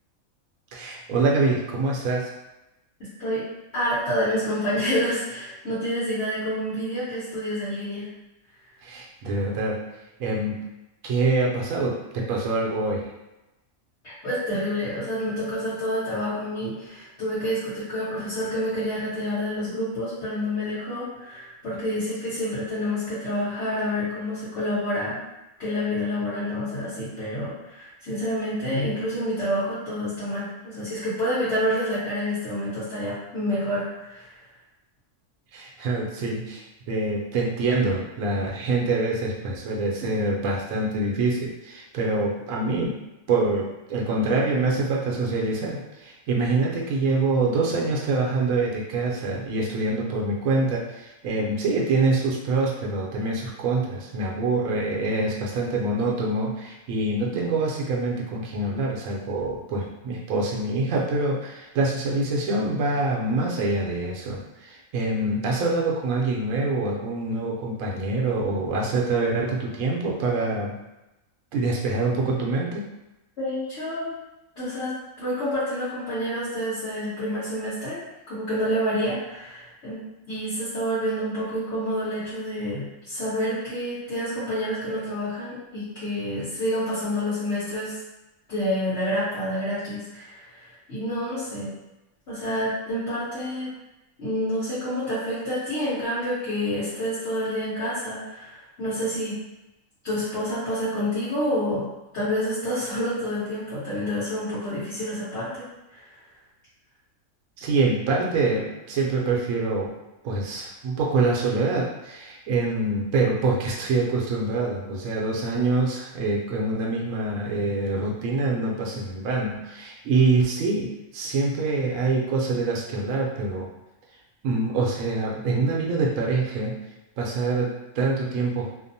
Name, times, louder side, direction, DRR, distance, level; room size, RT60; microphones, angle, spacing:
voice 1, 0.7-2.3 8.8-9.8 10.2-10.6 11.0-13.0 35.5-42.9 43.3-70.7 71.5-72.8 107.6-109.9 110.2-123.7 124.4-126.8 127.2-128.7, right 3 dB, 75° right, -3 dB, 0.9 m, -25 dB
voice 2, 3.7-8.1 14.0-25.2 25.6-34.3 73.4-74.2 74.6-78.0 78.3-80.0 80.3-88.0 88.5-91.7 92.3-93.7 94.2-99.4 100.0-101.9 102.1-106.0, equal, 55° left, -11 dB, 1.1 m, -28 dB
2.7 x 2.0 x 2.6 m, 0.98 s
omnidirectional pair, 1.4 m